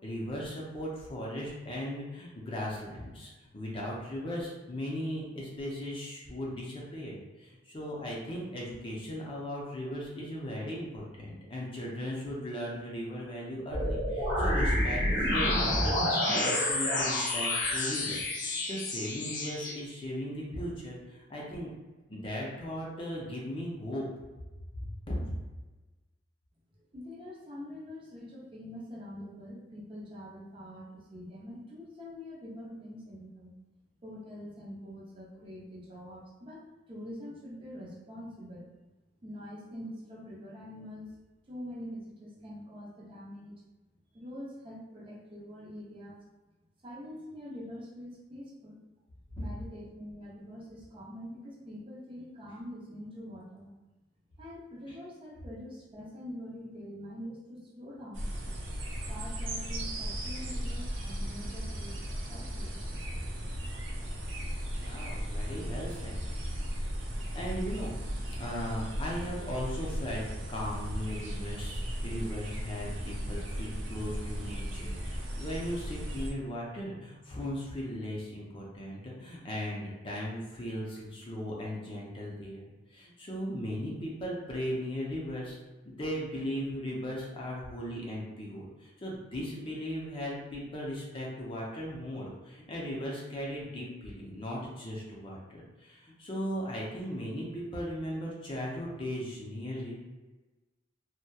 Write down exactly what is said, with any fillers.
Rivers support forest and grasslands. Without rivers, many species would disappear. So I think education about rivers is very important, and children should learn river value early. So respect for water starts with respect for rivers. So saving rivers is saving the future. I think that thought uh, give me hope. There are some rivers which are famous around the world. People travel far to see them, and tourism near river brings income. Hotels and boats uh, create the jobs, but tourism should be responsible. Noise can disturb river animals. Too many visitors can cause the damage. Rules help protect river areas. Silence near rivers feels peaceful. Meditating near rivers is common because people feel calm listening to water. And rivers help reduce stress and worry. They remind us to slow down. Car driving, cycling in rivers, and nature feels peaceful. Wow, very well said. And you know, uh, I have also felt calm near rivers. Rivers help people feel close to nature. When you sit near water, phones feel less important and time feels slow and gentle there. So many people pray near rivers. They believe rivers are holy and pure. So this belief help people respect water more. And rivers carry deep feeling, not just water. So I think many people remember childhood days near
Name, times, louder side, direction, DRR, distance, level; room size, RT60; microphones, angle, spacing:
voice 1, 0.0-21.7 22.1-24.1 24.8-25.4 64.7-66.2 67.3-85.6 85.8-100.0, equal, 30° left, -4 dB, 0.5 m, -37 dB
sound 1, 13.7-19.7, left 1 dB, 70° left, 0.9 m, -29 dB
voice 2, 26.7-33.5 34.0-38.7 39.2-41.2 41.5-43.6 44.1-46.2 46.8-48.8 49.4-53.7 54.4-58.3 59.1-62.0 62.3-62.9, equal, 30° right, -5 dB, 0.5 m, -45 dB
sound 2, 58.1-76.3, equal, 80° right, 0.5 m, -36 dB
2.7 x 2.1 x 2.2 m, 1.2 s
head